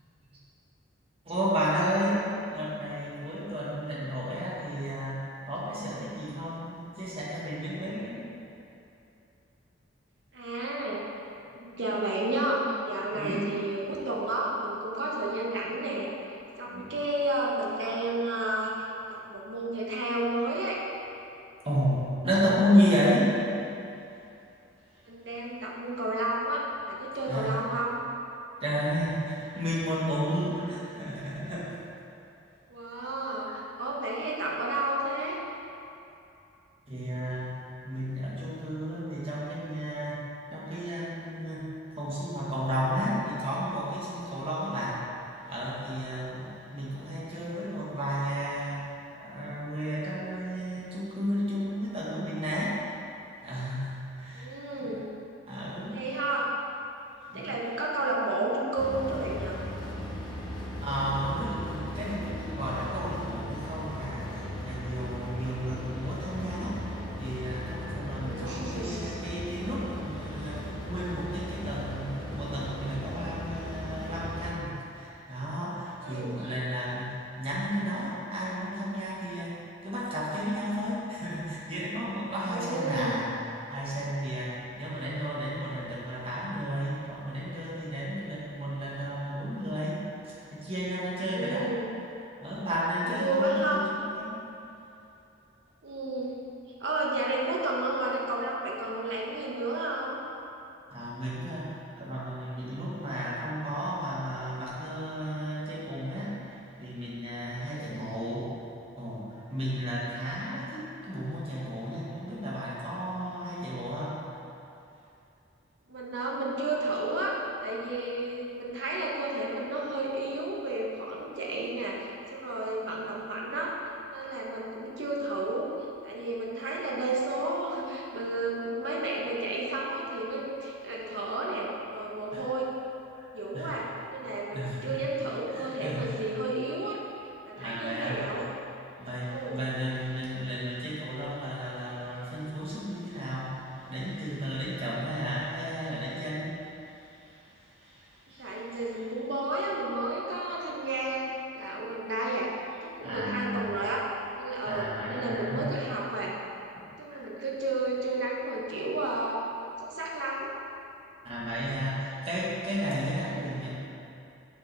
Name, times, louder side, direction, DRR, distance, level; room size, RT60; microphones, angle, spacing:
voice 1, 1.2-8.3 13.1-13.4 16.7-16.9 21.6-23.5 27.3-27.6 28.6-31.7 33.4-33.6 36.9-45.1 45.4-52.8 53.4-54.5 54.8-55.0 55.5-56.1 57.3-57.5 60.8-79.6 79.8-83.3 83.7-91.7 92.4-94.5 100.9-108.6 109.0-114.3 132.3-132.4 133.1-133.2 133.5-133.8 134.5-135.0 135.5-136.2 137.6-138.3 139.0-147.5 147.8-148.8 153.0-153.8 154.6-155.7 157.1-157.3 161.2-163.7, equal, 30° right, -7 dB, 1.4 m, -32 dB
voice 2, 10.3-11.0 11.6-20.8 25.0-28.0 32.7-33.5 33.8-35.4 44.6-44.8 54.3-55.0 55.9-56.5 57.3-59.6 68.2-69.0 76.0-76.4 82.5-83.2 91.3-91.8 93.0-93.8 95.8-96.4 96.8-100.2 107.6-107.9 115.9-123.7 124.1-125.7 126.0-132.7 133.3-137.0 137.4-138.5 139.3-139.6 148.4-152.5 152.8-154.1 154.3-156.3 157.0-159.4 159.8-160.5 163.2-163.5, right 2 dB, 65° right, -3 dB, 1.1 m, -32 dB
sound 1, 58.8-74.5, left 1 dB, 25° left, 0.7 m, -37 dB
6.9 x 5.5 x 3.4 m, 2.7 s
head